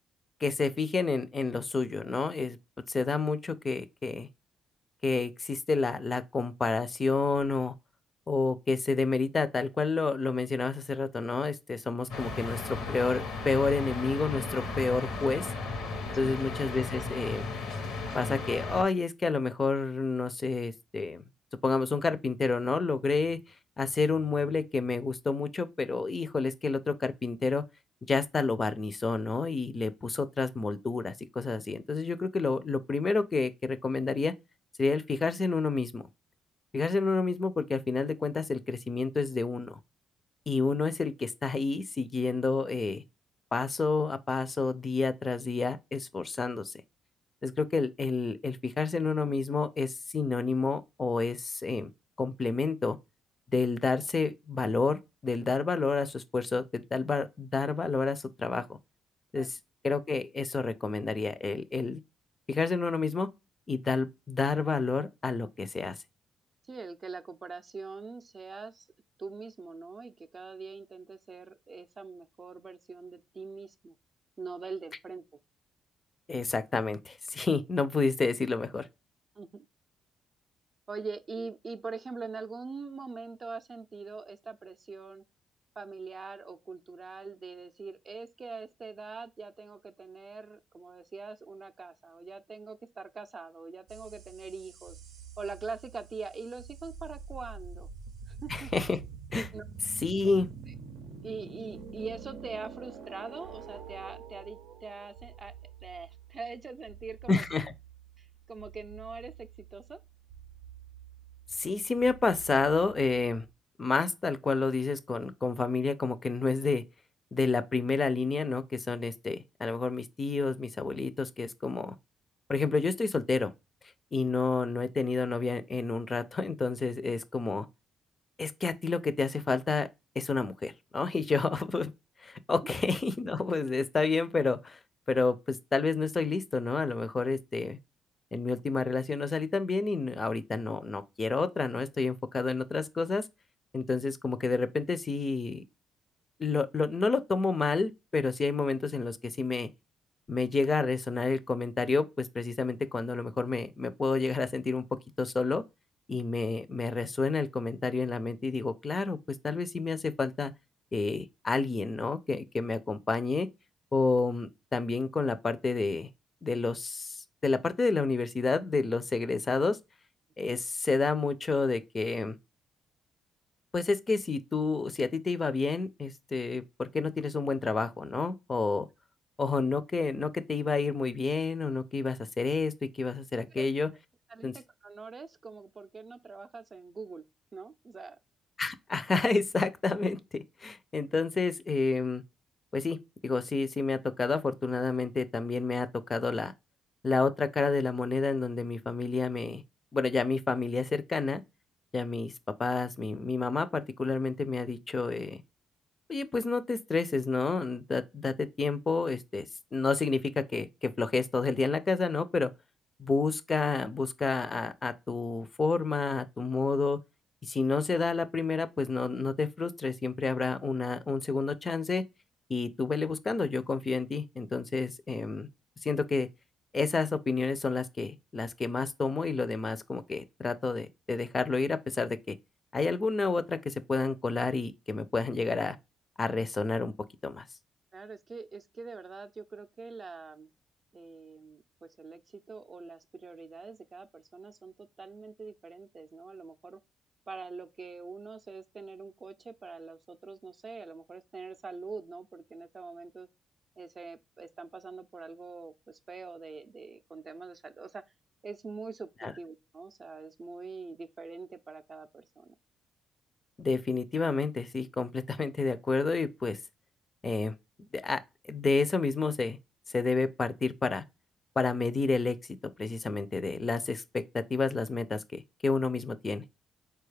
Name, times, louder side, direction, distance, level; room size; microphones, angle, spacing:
voice 1, 0.4-2.6 2.9-4.3 5.0-7.7 8.3-15.5 16.2-17.5 18.1-21.2 21.6-23.4 23.8-27.6 28.1-34.3 34.8-36.0 36.7-39.8 40.5-43.0 43.5-46.7 47.4-51.9 52.2-53.0 53.5-58.7 59.3-59.6 59.8-62.0 62.5-63.3 63.7-66.0 76.3-78.9 98.5-99.0 99.3-99.5 100.0-100.5 107.3-107.7 111.6-113.5 113.8-116.8 117.3-122.0 122.5-123.5 124.1-127.7 128.4-129.9 130.2-131.9 132.2-134.8 135.1-137.8 138.3-143.2 143.7-145.6 146.4-149.7 150.3-155.6 156.1-159.2 159.4-160.5 160.9-163.5 163.9-166.1 166.4-169.8 170.4-172.4 173.7-178.9 179.4-183.9 184.4-184.5 188.6-192.2 192.7-196.5 197.0-199.6 199.9-201.4 201.9-202.3 202.6-205.4 206.1-209.5 209.7-212.5 213.0-217.0 217.4-222.0 222.5-225.5 225.8-226.3 226.7-232.4 232.7-235.8 236.2-236.9 237.2-237.4 259.2-259.3 263.6-266.6 267.2-267.5 267.8-268.2 268.5-269.6 269.9-271.0 271.6-272.4 272.6-276.4, left 4 dB, 35° left, 0.4 m, -29 dB
sound 1, 12.1-18.8, left 3 dB, 85° left, 0.8 m, -35 dB
voice 2, 66.7-68.9 69.2-74.0 74.4-75.2 79.4-79.7 80.9-85.2 85.8-95.0 95.4-97.9 98.3-98.7 99.5-99.6 101.2-105.5 105.8-107.4 108.2-110.0 132.6-132.8 183.6-183.7 184.3-187.2 187.5-188.2 191.1-191.2 237.9-240.5 240.9-246.8 247.3-253.3 253.8-258.0 258.4-262.5, right 4 dB, 35° right, 0.4 m, -43 dB
sound 2, 93.9-113.5, right 6 dB, 90° right, 0.5 m, -47 dB
4.1 x 2.3 x 3.2 m
cardioid pair, 90°, 0 cm